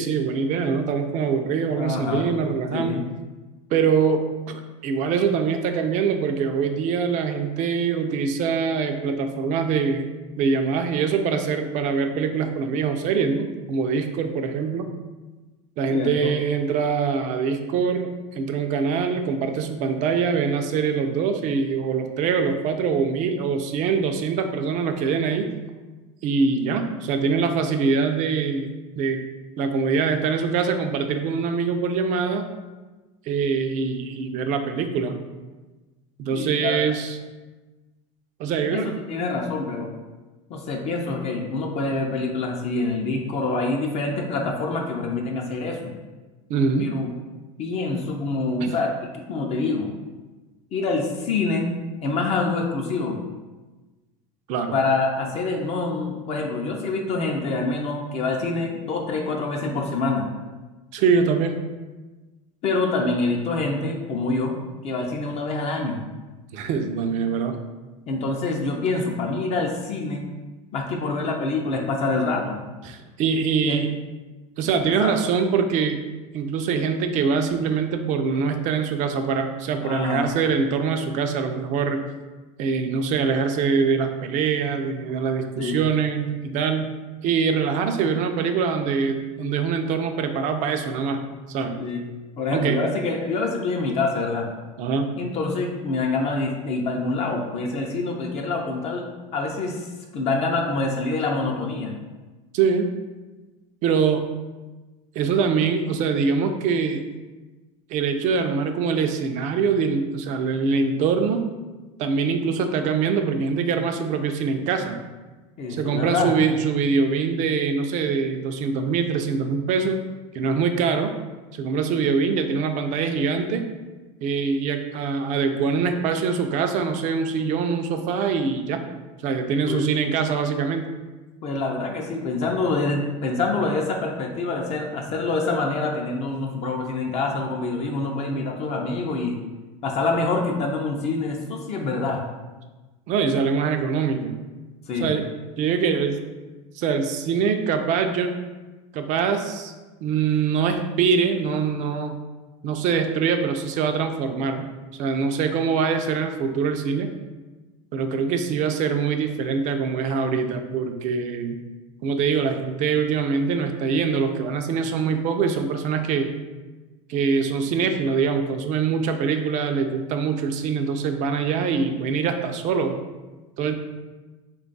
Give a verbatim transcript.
sí, buena idea, ¿no? Estamos como aburridos, vamos a salir, nos Ajá, relajamos. sí. Pero igual eso también está cambiando porque hoy día la gente utiliza eh, plataformas de, de llamadas y eso para hacer, para ver películas con amigos o series, ¿no? Como Discord, por ejemplo. La gente Cierto. entra a Discord, entra a un canal, comparte su pantalla, ven la serie los dos, y, o los tres, o los cuatro, o mil, o cien, doscientas personas los que hayan ahí, y ya. O sea, tienen la facilidad de, de la comodidad de estar en su casa, compartir con un amigo por llamada eh, y, y ver la película. Sí, claro. Entonces, o sea, yo Eso tiene razón, pero no sé, pienso que uno puede ver películas así en el Discord o hay diferentes plataformas que permiten hacer eso. ujú, Pero pienso como, o sea, es que como te digo, ir al cine es más algo exclusivo. claro, Para hacer, el- no, por ejemplo, yo sí he visto gente al menos que va al cine dos, tres, cuatro veces por semana. sí, yo también, Pero también he visto gente como yo que va al cine una vez al año. eso también es verdad. Entonces yo pienso, para mí ir al cine, más que por ver la película, es pasar el rato. Y, Y eh, y, o sea, tienes razón porque incluso hay gente que va simplemente por no estar en su casa, para, o sea, por alejarse del ajá, entorno de su casa, a lo mejor, eh, no sé, alejarse de, de las peleas, de, de las sí, discusiones y tal, y relajarse y ver una película donde, donde es un entorno preparado para eso, nada más, ¿sabes? sí. Por Ok, ejemplo, yo a veces, que, yo a veces estoy en mi casa, ¿verdad? ajá, Entonces me dan ganas de, de ir para algún lado, puede ser el cine o cualquier lado, con tal, a veces dan ganas como de salir de la monotonía. sí, pero eso también, o sea, digamos que el hecho de armar como el escenario, del, o sea, el, el entorno, también incluso está cambiando porque hay gente que arma su propio cine en casa. Se Eso es compra su, vi- verdad. su videobeam de, no sé, de doscientos mil, trescientos mil pesos, que no es muy caro. Se compra su videobeam, ya tiene una pantalla gigante eh, y a- a- adecuar un espacio en su casa, no sé, un sillón, un sofá y ya. O sea, ya tienen su Pues, cine en casa básicamente. pues la verdad que sí, pensándolo de, pensándolo de esa perspectiva, de ser- hacerlo de esa manera, teniendo uno su propio cine en casa o con videojuegos, uno puede invitar a sus amigos y pasarla mejor que estando en un cine, eso sí es verdad. No, y sale más económico. O sea, Sí, yo digo que el, o sea, el cine capaz, yo, capaz mm, no expire, no, no, no se destruya, pero sí se va a transformar. O sea, no sé cómo vaya a ser en el futuro el cine, pero creo que sí va a ser muy diferente a como es ahorita, porque, como te digo, la gente últimamente no está yendo, los que van a cine son muy pocos y son personas que, que son cinéfilos, digamos, consumen mucha película, les gusta mucho el cine, entonces van allá y pueden ir hasta solo. Todo el-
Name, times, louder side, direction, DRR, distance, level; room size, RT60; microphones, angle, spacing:
voice 1, 0.0-3.0 3.7-10.1 10.4-14.9 15.8-25.5 26.2-28.7 29.0-29.2 29.6-32.4 33.3-35.2 36.2-37.2 38.4-38.9 46.5-47.0 48.6-48.8 54.5-54.8 60.9-61.5 66.5-67.6 72.9-73.9 74.6-76.0 76.3-82.0 82.6-87.0 87.2-91.2 91.5-91.7 92.5-92.8 94.8-95.1 102.5-102.9 103.8-104.2 105.2-107.0 107.9-111.5 112.0-115.0 115.7-120.0 120.3-121.1 121.5-123.7 124.2-128.8 129.2-130.9 143.1-144.4 145.0-145.2 145.6-146.2 146.8-148.3 148.9-149.7 150.0-152.2 152.6-154.6 155.0-157.1 157.9-161.6 162.0-166.3 167.1-172.9 173.6-173.7, right 5 dB, 50° right, 6 dB, 0.4 m, -23 dB
voice 2, 1.8-2.3 2.7-3.0 15.9-16.4 36.3-37.0 38.6-39.9 40.5-45.9 46.8-47.1 47.6-48.9 49.3-49.9 50.7-53.2 54.7-60.3 62.6-64.6 64.8-66.0 68.1-70.2 70.7-72.6 73.6-73.8 74.8-75.2 79.8-80.3 85.6-85.8 91.8-92.1 92.4-94.5 95.2-99.1 99.3-101.9 115.6-116.3 129.6-129.9 131.4-139.4 139.8-142.2 144.9-145.1, left 3 dB, 40° left, 1 dB, 0.5 m, -26 dB
3.1 x 2.3 x 3.8 m, 1.2 s
supercardioid pair, 115°, 17 cm